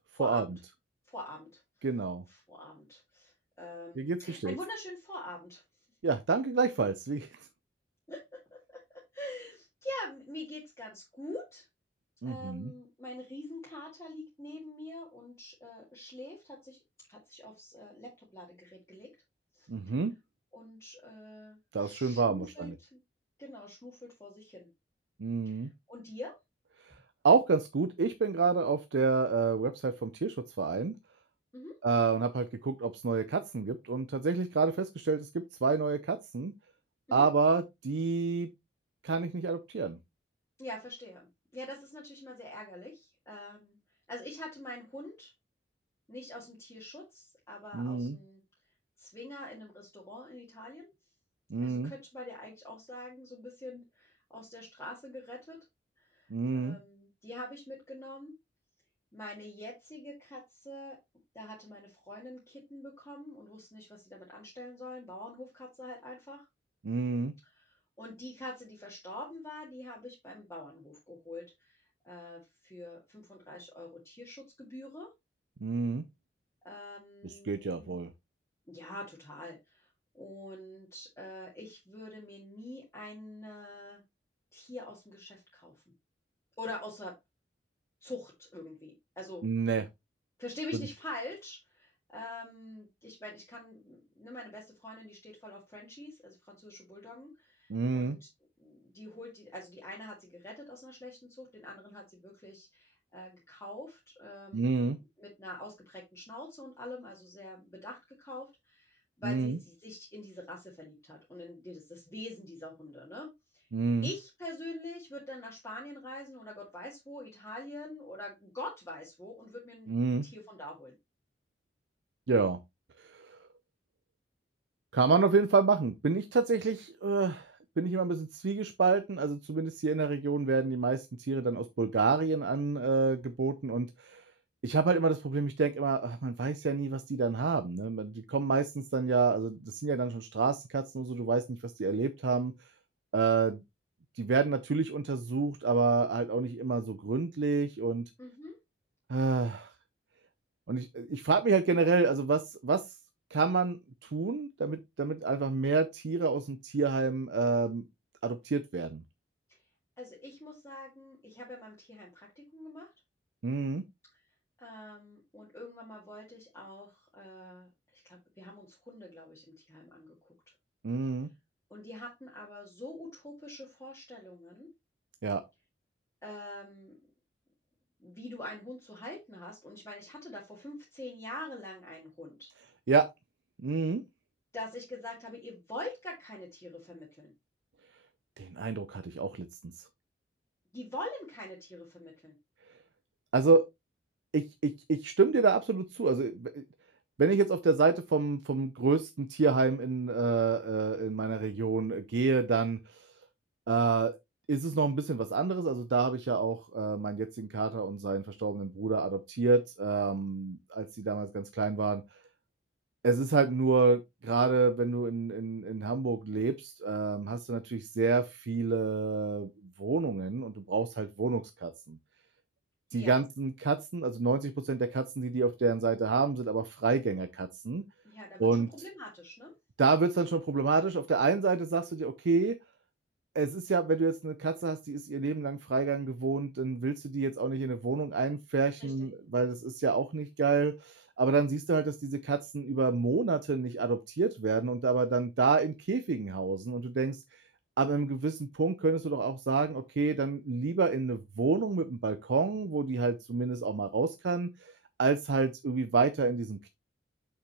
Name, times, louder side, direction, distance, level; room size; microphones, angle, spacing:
voice 1, 1.1-1.9 2.3-5.6 8.1-8.4 8.7-11.7 12.2-16.8 17.1-19.1 19.5-20.0 20.5-23.0 23.4-24.7 25.5-26.3 31.5-31.7 37.1-37.3 40.6-41.3 41.5-43.8 44.1-45.3 46.1-48.4 49.0-50.9 51.6-55.6 56.1-58.3 59.1-61.0 61.3-66.5 67.4-71.8 72.0-75.1 76.6-78.0 78.7-79.9 80.1-84.0 84.5-85.7 86.6-87.2 88.0-89.5 90.4-98.3 98.6-113.7 114.0-119.9 120.2-120.9 148.2-148.6 159.5-159.6 160.0-162.9 164.6-170.3 171.7-174.7 176.2-176.9 178.0-182.5 184.5-187.3 190.7-192.3 222.9-223.2 228.0-229.5 238.8-239.1, left 1 dB, 15° left, 2.0 m, -45 dB
voice 2, 1.8-2.2 4.0-4.5 6.0-7.3 12.2-12.7 19.7-20.1 21.7-22.7 25.2-25.7 27.2-30.9 31.8-36.5 37.1-38.5 39.0-40.0 47.7-48.2 51.5-51.9 56.3-56.8 66.8-67.3 75.6-76.0 77.2-78.1 89.4-89.8 90.7-90.8 97.7-98.2 104.5-105.0 109.2-109.6 113.7-114.1 119.9-120.3 122.3-122.6 123.1-123.4 124.9-134.2 134.6-142.5 143.1-143.6 144.2-148.0 149.1-149.7 150.7-152.8 153.3-157.8 158.2-159.0 163.4-163.8 170.8-171.3 175.2-175.4 182.9-183.0 183.6-184.0 188.4-189.7 193.3-193.6 194.3-196.6 197.2-203.1 203.7-204.1 204.5-212.0 213.0-219.5 219.8-222.0 222.9-227.8 228.4-228.7 229.8-232.6 233.4-247.2 247.8-254.7 255.0-256.7, right 4 dB, 80° right, 0.5 m, -28 dB
6.7 x 5.7 x 3.0 m
head